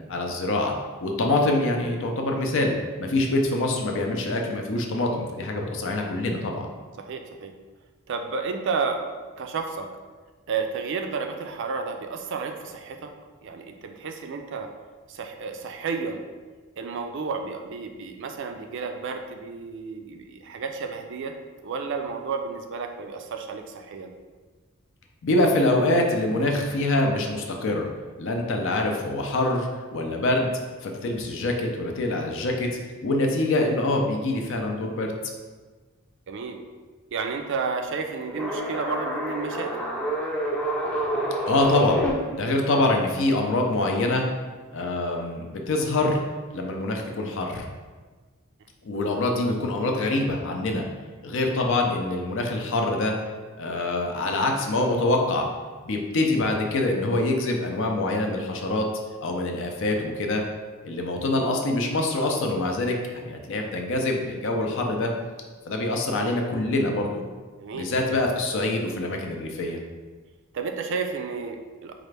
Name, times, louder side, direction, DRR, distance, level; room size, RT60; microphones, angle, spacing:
voice 1, 0.1-6.7 25.2-27.9 28.2-30.5 30.8-32.7 33.0-35.1 41.5-42.1 42.3-44.2 44.7-46.2 46.5-47.7 48.8-50.9 51.2-53.1 53.6-55.5 55.8-58.9 59.2-60.4 60.8-65.1 65.7-67.2 67.7-69.8, left 2 dB, 60° left, 2 dB, 0.5 m, -25 dB
voice 2, 7.0-7.5 8.1-9.0 9.4-9.9 10.5-13.1 13.4-14.7 15.1-16.2 16.8-21.4 21.6-24.1 36.3-36.6 37.1-39.7 67.6-67.9 70.5-71.9, right 5 dB, 60° right, 5 dB, 0.4 m, -31 dB
sound 1, 38.2-42.1, right 1 dB, 5° left, 0.4 m, -28 dB
4.3 x 2.4 x 3.3 m, 1.4 s
head